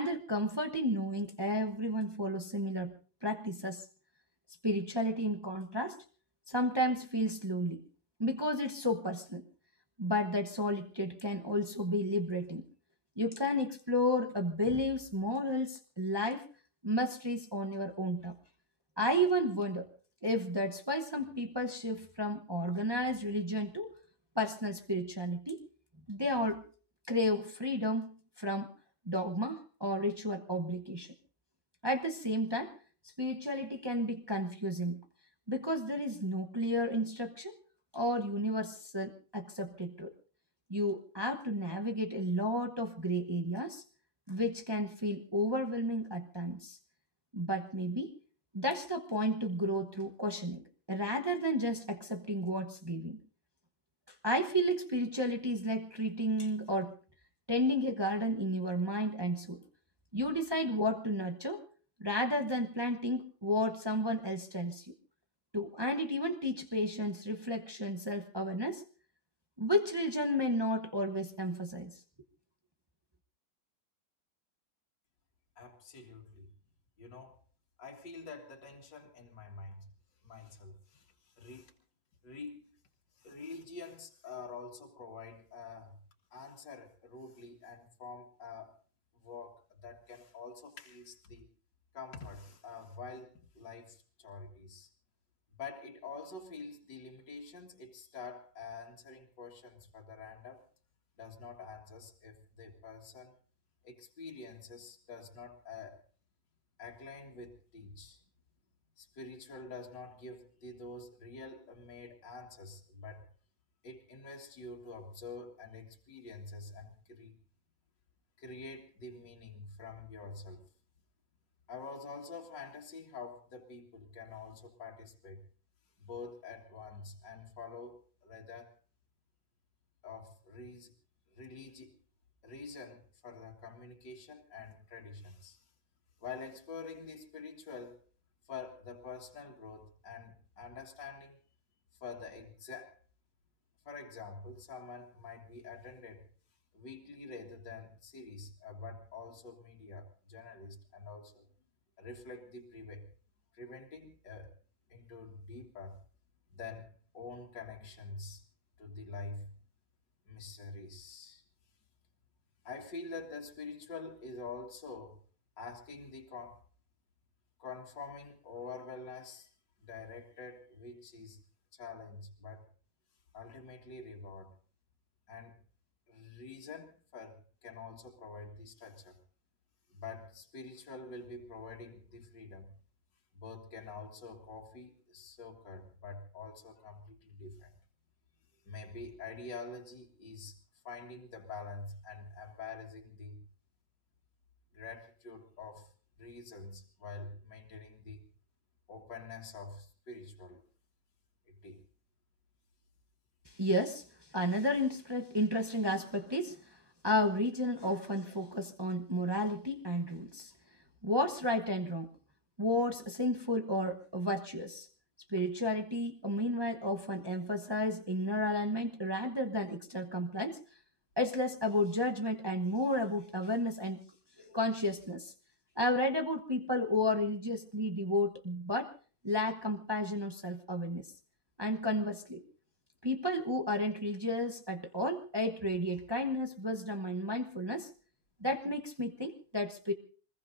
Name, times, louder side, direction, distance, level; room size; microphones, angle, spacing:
voice 1, 0.0-2.9 3.2-3.8 4.6-6.0 6.5-7.8 8.2-9.4 10.0-12.6 13.2-16.4 16.8-18.4 19.0-19.9 20.2-23.9 24.3-25.6 26.1-26.6 27.1-28.1 28.4-28.7 29.1-31.1 31.8-32.7 33.2-35.0 35.5-37.5 37.9-40.1 40.7-43.8 44.3-46.8 47.3-48.1 48.5-53.2 54.2-56.9 57.5-59.6 60.1-61.6 62.0-64.9 65.5-68.8 69.6-71.9 203.5-204.0 204.3-206.6 207.0-210.5 211.0-212.1 212.6-214.9 215.3-220.6 221.2-224.1 224.4-225.3 225.8-228.9 229.2-231.1 231.6-232.4 233.0-237.9 238.4-239.9, left 1 dB, 20° right, 0.6 m, -32 dB
voice 2, 75.6-76.5 77.0-77.4 77.8-79.9 80.2-81.7 82.2-82.7 83.2-86.0 86.3-88.7 89.1-91.5 91.9-94.9 95.5-100.6 101.2-103.4 103.8-106.0 106.8-108.2 109.0-113.3 113.8-117.4 118.4-120.6 121.7-125.5 126.0-128.7 130.0-130.9 131.3-131.9 132.4-135.6 136.2-138.0 138.4-141.4 142.0-143.0 143.9-146.3 146.7-151.5 152.0-153.1 153.5-154.6 154.9-156.0 156.5-158.4 158.8-159.6 160.3-161.4 162.6-165.2 165.6-166.6 167.6-169.5 169.8-171.4 171.7-172.7 173.3-174.5 175.3-175.6 176.1-179.2 179.9-182.7 183.3-187.8 188.6-190.6 190.8-193.5 194.7-195.9 196.2-198.3 198.9-200.6 201.5-201.8 224.5-224.6, left 4 dB, 65° left, 2.4 m, -47 dB
25.5 x 21.0 x 2.6 m
omnidirectional pair, 2.1 m